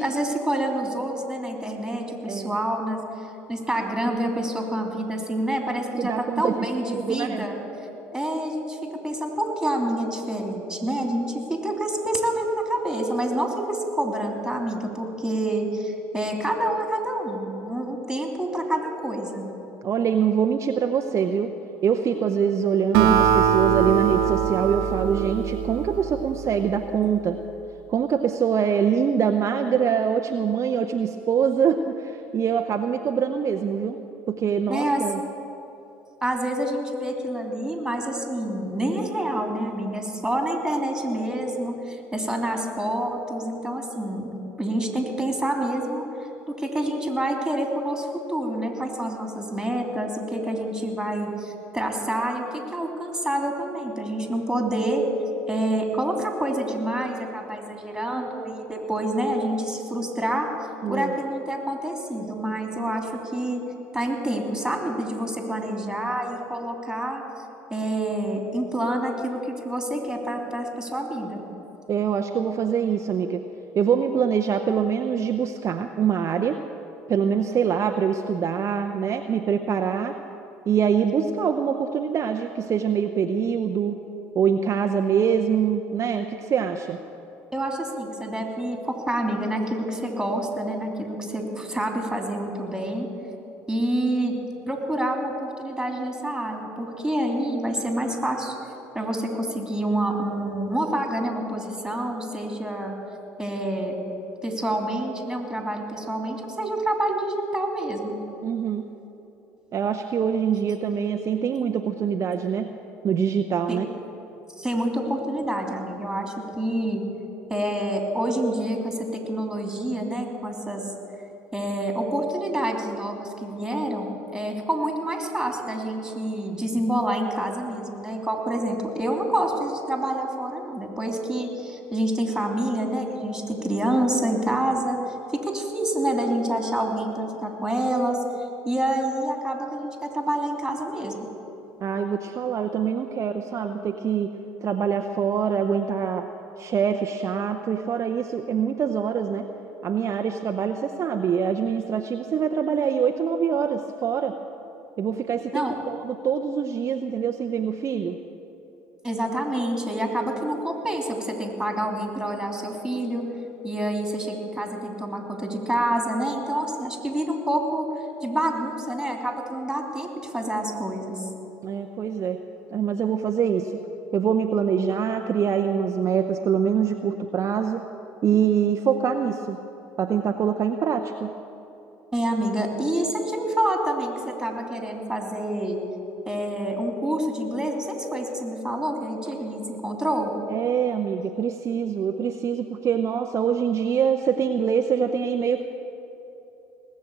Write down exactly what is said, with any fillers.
Às vezes fica olhando os outros, né, na internet, o É. pessoal, nas, no Instagram, vê a pessoa com a vida assim, né? Parece que Que já dá tá tão bem de competitivo, vida. né? É, a gente fica pensando, por que a minha é diferente, né? A gente fica com esse pensamento na cabeça, mas não fica se cobrando, tá, amiga? Porque é, cada um é cada um, um um tempo para cada coisa. Olha, e não vou mentir pra você, viu? Eu fico, às vezes, olhando algumas pessoas ali na rede social e eu falo, gente, como que a pessoa consegue dar conta? Como que a pessoa é linda, magra, ótima mãe, ótima esposa? E eu acabo me cobrando mesmo, viu? Porque, É, nossa, as- às vezes a gente vê aquilo ali, mas assim, nem é real, né, amiga? É só na internet mesmo, é só nas fotos. Então, assim, a gente tem que pensar mesmo no que que a gente vai querer para o nosso futuro, né? Quais são as nossas metas, o que que a gente vai traçar e o que que é alcançável também, para a gente não poder é, colocar coisa demais, acabar exagerando e depois, né, a gente se frustrar por aquilo não ter acontecido. Mas eu acho que tá em tempo, sabe? De você planejar e colocar é, em plano aquilo que, que você quer para a sua vida. é, eu acho que eu vou fazer isso, amiga. Eu vou me planejar, pelo menos, de buscar uma área, pelo menos, sei lá, para eu estudar, né? Me preparar e aí buscar alguma oportunidade, que seja meio período ou em casa mesmo, né? O que que você acha? Eu acho assim que você deve focar, amiga, naquilo que você gosta, né? Naquilo que você sabe fazer muito bem e procurar uma oportunidade nessa área, porque aí vai ser mais fácil para você conseguir uma, um- uma vaga, né? Uma posição, seja é, pessoalmente, né? Um trabalho pessoalmente, ou seja um trabalho digital mesmo. Uhum. Eu acho que hoje em dia também, assim, tem muita oportunidade, né? No digital, né? Tem, tem muita oportunidade, amiga. Eu acho que é, hoje em dia, com essa tecnologia, né, com essas é, oportunidades novas que vieram, é, ficou muito mais fácil da gente desembolar em casa mesmo, né? Igual, por exemplo, eu não gosto de trabalhar fora, não. Depois que a gente tem família, né, que a gente tem criança em casa, fica difícil, né, da gente achar alguém para ficar com elas, e aí acaba que a gente quer trabalhar em casa mesmo. Ah, eu vou te falar, eu também não quero, sabe? Ter que trabalhar fora, aguentar chefe chato, e fora isso, é muitas horas, né? A minha área de trabalho, você sabe, é administrativo, você vai trabalhar aí oito, nove horas fora. Eu vou ficar esse tempo Não, todo, todos os dias, entendeu? Sem ver meu filho. exatamente, aí acaba que não compensa, porque você tem que pagar alguém para olhar o seu filho, e aí você chega em casa e tem que tomar conta de casa, né? Então, assim, acho que vira um pouco de bagunça, né? Acaba que não dá tempo de fazer as coisas. É, pois é. É, mas eu vou fazer isso. Eu vou me planejar, criar aí umas metas, pelo menos de curto prazo, e focar nisso, para tentar colocar em prática. É, amiga, e você tinha me falado também que você estava querendo fazer é, um curso de inglês, não sei se foi isso que você me falou, que a gente, que a gente se encontrou. É, amiga, preciso, eu preciso, porque, nossa, hoje em dia você tem inglês, você já tem aí meio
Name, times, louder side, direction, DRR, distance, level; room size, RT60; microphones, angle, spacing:
voice 1, 0.0-7.6 8.1-19.5 34.7-35.0 36.2-44.3 44.6-46.0 46.5-55.0 55.5-60.5 60.9-63.6 63.9-67.2 67.7-71.4 87.5-93.1 93.7-94.4 94.7-98.5 98.9-102.9 103.4-104.0 104.4-108.2 113.7-113.8 114.6-117.0 117.5-120.9 121.5-124.1 124.3-135.0 135.3-138.2 138.6-141.3 155.5-155.7 159.0-163.3 163.6-167.9 168.2-171.2 182.1-185.8 186.3-190.3, right 1 dB, 5° right, 2 dB, 3.1 m, -27 dB
voice 2, 6.0-6.5 6.9-7.4 19.8-21.5 21.8-27.4 27.9-34.0 34.3-35.2 60.8-61.1 71.9-73.4 73.7-76.6 77.1-80.2 80.7-84.0 84.3-87.0 108.4-108.9 109.7-112.7 113.0-113.9 141.8-144.3 144.6-146.3 146.6-149.5 149.8-154.4 155.0-158.2 171.6-172.4 172.7-173.7 174.1-177.8 178.2-179.6 180.0-181.3 190.5-195.6, right 7 dB, 45° right, 5 dB, 0.7 m, -24 dB
Acoustic guitar, 22.9-26.5, right 8 dB, 75° right, 1.1 m, -22 dB
18.5 x 7.6 x 8.7 m, 2.9 s
hypercardioid pair, 60°, 7 cm